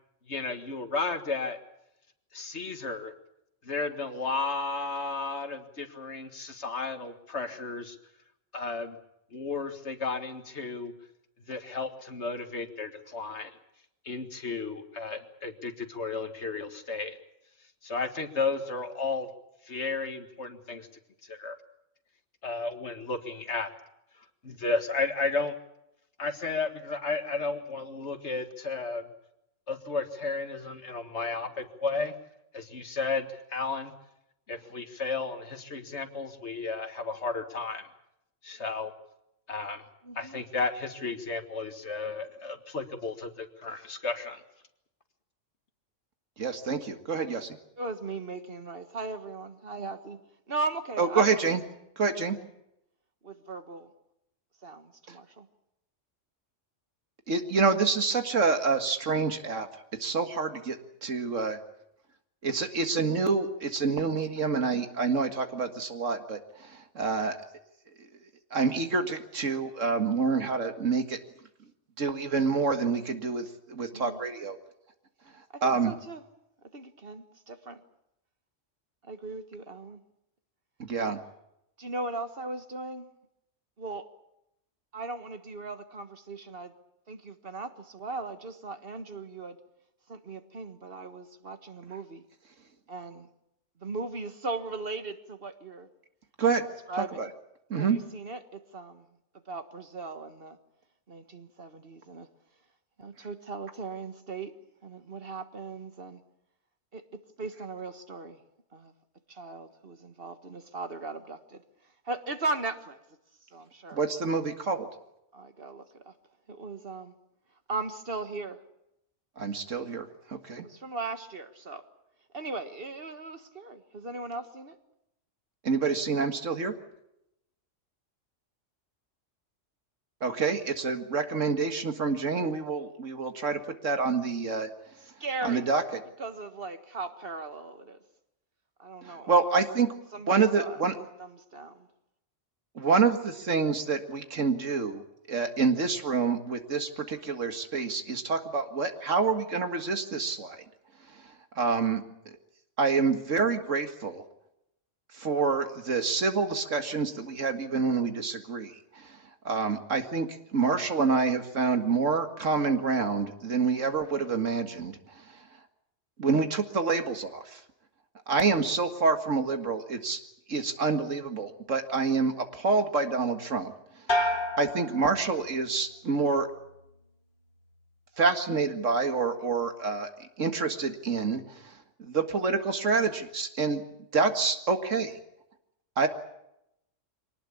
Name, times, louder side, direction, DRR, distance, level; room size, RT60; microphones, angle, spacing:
voice 1, 0.3-1.6 2.3-3.1 3.6-8.0 8.5-9.0 9.3-10.9 11.5-13.6 14.0-17.2 17.8-19.3 19.7-20.9 21.2-21.6 22.4-23.7 24.4-25.5 26.2-29.1 29.7-32.1 32.5-33.9 34.5-37.9 38.4-38.9 39.5-39.8 40.2-44.4, left 3 dB, 60° left, 8 dB, 2.1 m, -33 dB
voice 2, 40.0-40.4 47.8-50.2 50.5-51.6 52.1-52.4 53.2-53.9 54.6-55.5 73.9-74.2 75.5-76.2 76.7-77.8 79.1-80.0 81.8-83.1 83.8-84.0 84.9-86.7 87.1-89.6 90.1-92.2 92.9-93.3 93.8-95.9 96.9-97.3 97.7-99.0 99.5-100.6 101.1-102.3 103.0-104.5 104.8-106.2 106.9-108.4 108.7-108.9 109.3-111.6 112.0-113.0 113.5-114.0 115.3-116.1 116.5-117.1 117.7-118.6 120.6-121.8 122.3-124.8 135.2-135.7 136.2-138.0 138.8-139.3 140.1-141.9, right 3 dB, 50° right, 9 dB, 1.8 m, -38 dB
voice 3, 46.4-47.6 51.0-51.6 52.0-52.4 57.3-59.7 60.0-61.6 62.4-67.4 68.5-71.2 72.0-74.6 75.6-75.9 80.8-81.2 96.4-96.7 97.2-97.3 97.7-98.0 113.9-114.9 119.4-120.7 125.6-126.8 130.2-134.7 135.4-135.8 139.1-139.9 140.3-140.9 142.8-145.0 145.3-150.6 151.6-152.4 152.8-154.2 155.1-159.1 159.5-165.0 166.2-167.6 168.3-170.2 170.5-173.7 174.6-176.5 178.2-181.7 182.0-183.8 184.1-185.2 186.0-186.1, right 4 dB, 85° right, 7 dB, 2.2 m, -27 dB
sound 1, 174.1-175.8 176.2-176.8, left 1 dB, 40° left, 2.5 m, -31 dB
24.5 x 19.0 x 8.5 m, 0.83 s
omnidirectional pair, 1.3 m